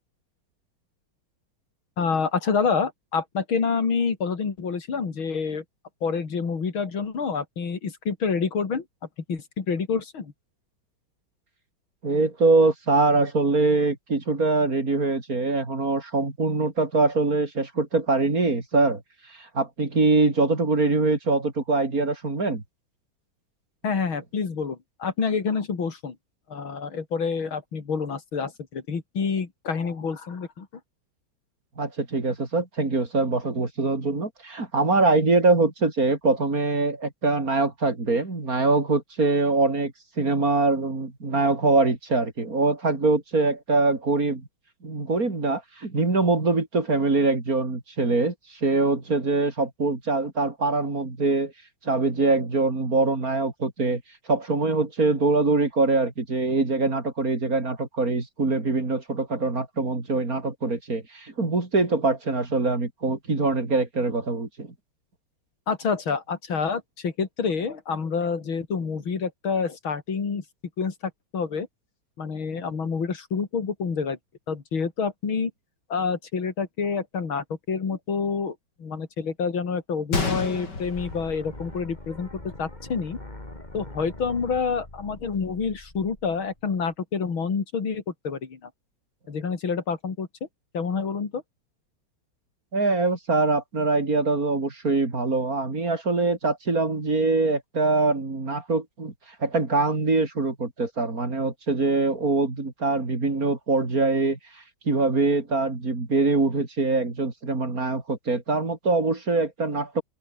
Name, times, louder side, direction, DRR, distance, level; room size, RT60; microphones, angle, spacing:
voice 1, 2.0-5.6 6.0-8.8 9.3-10.3 23.8-26.2 26.5-30.7 65.7-70.4 70.8-70.9 71.3-71.7 72.2-74.2 74.5-75.5 75.9-83.2 83.7-88.7 89.3-90.3 90.7-91.4, left 5 dB, 85° left, 3.7 m, -28 dB
voice 2, 12.0-19.0 19.3-22.6 31.8-44.5 44.8-51.5 51.8-54.0 54.3-64.7 92.7-99.1 99.4-110.0, right 3 dB, 45° right, 4.4 m, -23 dB
Gunshot gunfire, 80.1-82.1 82.4-82.5 83.2-83.4, left 3 dB, 55° left, 4.7 m, -30 dB
sound 1, 81.0-86.9, left 1 dB, 20° left, 4.5 m, -43 dB
open air
omnidirectional pair, 2.2 m